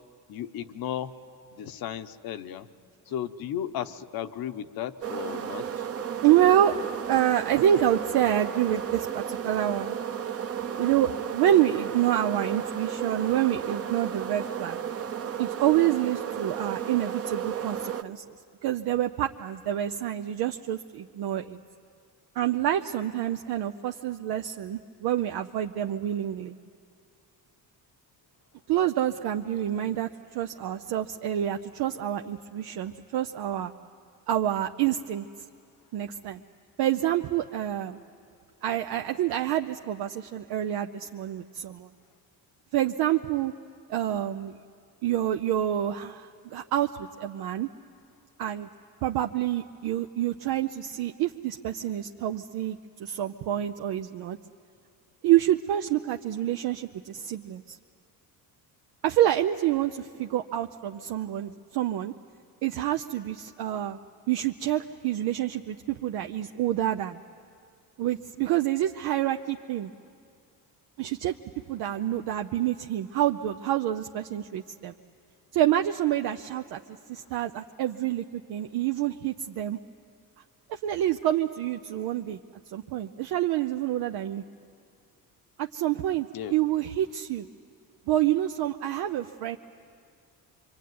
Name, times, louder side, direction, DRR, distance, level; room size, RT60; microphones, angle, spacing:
voice 1, 0.3-1.1 1.5-2.7 3.1-5.7 29.7-29.9 86.3-86.5, left 10 dB, 70° left, 10 dB, 1.1 m, -35 dB
sound 1, 5.0-18.0, right 8 dB, 40° right, 1.0 m, -33 dB
voice 2, 6.2-6.7 7.1-10.0 10.8-14.8 15.4-18.3 18.6-21.6 22.3-26.6 28.7-33.7 34.3-35.3 35.9-36.4 36.8-38.0 38.6-41.9 42.7-43.5 43.9-44.5 45.0-47.7 48.4-48.7 49.0-54.4 55.2-57.8 59.0-62.1 62.6-64.0 64.3-67.2 68.0-69.9 71.0-71.3 71.7-74.9 75.5-76.8 77.1-79.8 80.7-82.4 82.7-84.4 85.6-87.5 88.1-89.6, right 12 dB, 75° right, 5 dB, 0.8 m, -27 dB
25.0 x 24.5 x 9.4 m, 2.4 s
cardioid pair, 100°, 38 cm